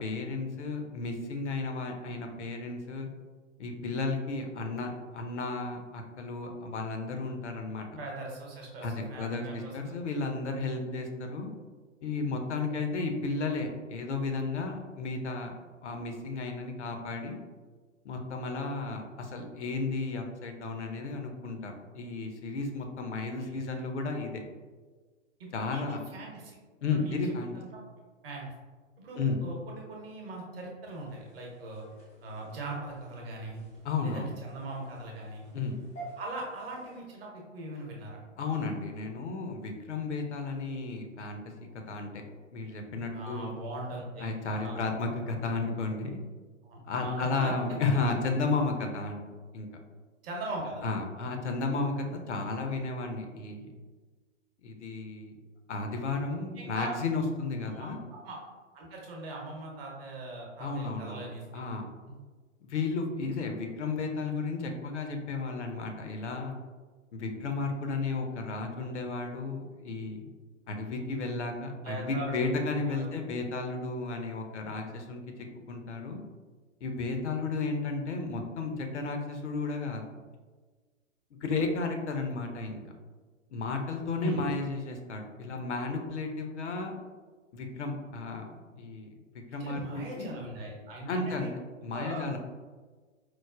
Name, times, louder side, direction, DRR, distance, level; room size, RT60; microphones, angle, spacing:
voice 1, 0.0-3.1 3.6-7.9 8.8-11.5 12.0-17.4 18.0-24.4 25.5-26.0 26.8-27.5 29.2-29.4 33.8-34.3 35.5-35.8 38.4-41.4 41.9-42.2 42.5-43.5 44.2-46.2 46.9-49.2 49.5-49.7 50.8-53.7 54.6-55.3 55.7-58.0 60.6-61.2 61.5-61.8 62.6-66.5 67.1-70.2 70.7-75.2 75.7-76.2 76.8-80.0 81.3-82.8 83.5-87.0 87.5-88.5 88.8-89.1 89.5-90.3 91.1-91.5 91.8-92.4, left 3 dB, 60° left, 4 dB, 0.6 m, -33 dB
voice 2, 7.9-9.9 23.0-23.1 23.4-23.6 25.4-26.6 26.9-27.7 28.2-28.5 29.0-31.9 32.2-33.6 34.0-35.4 36.2-38.2 43.1-44.9 46.6-47.5 50.2-50.9 56.3-56.9 57.6-58.0 58.2-58.4 58.7-61.7 62.1-62.2 71.8-72.4 72.7-73.1 84.2-84.4 89.6-91.5 91.9-92.2, right 2 dB, 50° right, -1 dB, 0.9 m, -40 dB
sound 1, 30.9-37.0, right 2 dB, 5° left, 0.3 m, -52 dB
4.5 x 2.0 x 2.4 m, 1.4 s
figure-of-eight pair, 110°, 39 cm